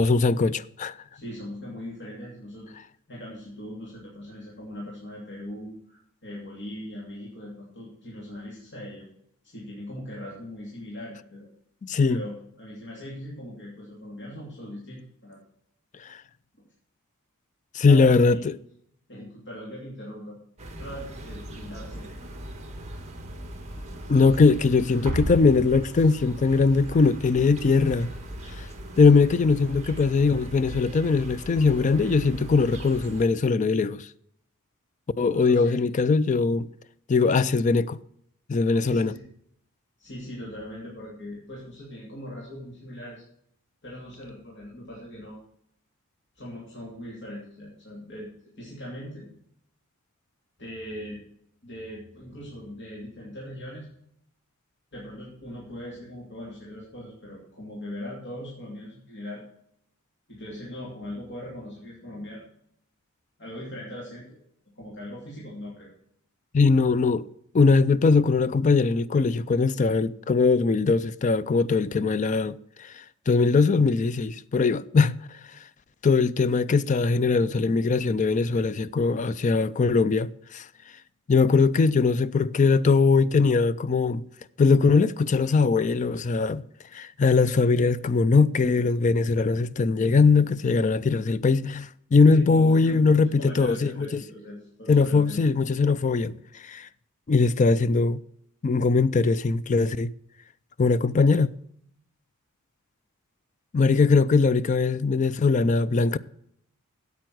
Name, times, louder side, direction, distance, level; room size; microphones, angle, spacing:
voice 1, 0.0-0.9 11.8-12.2 16.0-16.2 17.7-18.5 24.1-28.1 28.6-28.7 29.0-34.1 35.2-36.7 37.1-38.0 38.5-39.1 66.5-67.3 67.5-75.3 76.0-80.7 81.3-84.2 84.6-86.6 86.9-94.2 94.9-96.3 96.6-96.9 97.3-98.2 98.6-100.1 100.8-101.6 103.7-106.2, left 4 dB, 35° left, 0.3 m, -21 dB
voice 2, 1.1-2.7 3.1-9.1 9.4-11.5 12.1-15.4 17.8-18.5 19.1-20.4 20.8-22.1 35.2-35.8 38.8-39.2 40.0-43.2 43.8-45.4 46.4-48.3 48.6-49.3 50.6-51.2 51.6-53.9 54.9-59.4 60.3-62.4 63.4-64.4 64.8-65.9 92.3-95.4, equal, 55° left, 2.8 m, -40 dB
sound 1, 20.6-33.2, right 1 dB, 30° right, 1.7 m, -38 dB
9.1 x 8.4 x 6.2 m
head